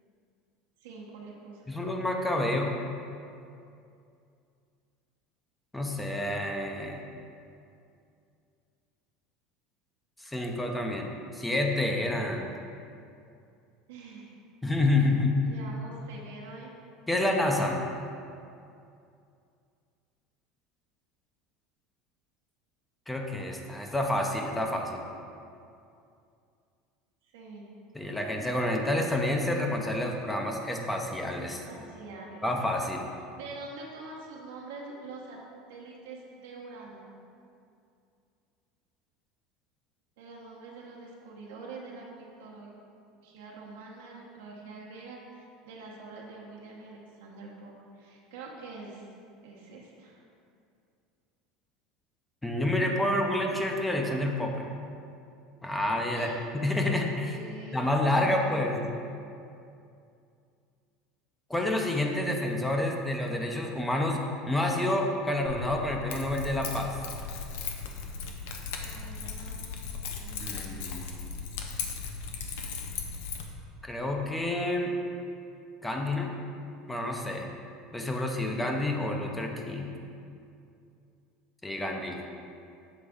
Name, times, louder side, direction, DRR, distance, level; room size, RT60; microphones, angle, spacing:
voice 1, 0.8-1.6 13.9-14.4 14.9-15.1 15.4-16.7 27.2-27.7 31.6-32.5 33.3-35.4 35.7-37.1 40.2-42.7 43.2-49.1 49.4-50.2 56.1-56.4 57.2-58.8 68.8-69.8 70.2-70.8, right 3 dB, 80° right, -2 dB, 1.1 m, -45 dB
voice 2, 1.7-2.7 5.7-7.0 10.2-12.5 14.6-15.4 17.1-17.8 23.1-25.0 27.9-31.6 32.4-33.1 52.4-54.7 55.6-57.4 57.7-58.8 61.5-66.9 70.4-71.0 73.8-74.9 75.8-76.3 76.9-77.5 77.9-79.9 81.6-82.2, left 1 dB, 10° left, 1 dB, 0.7 m, -29 dB
Keys jangling, 65.4-73.4, left 5 dB, 75° left, 0.6 m, -37 dB
7.2 x 3.4 x 5.0 m, 2.5 s
hypercardioid pair, 90°, 0 cm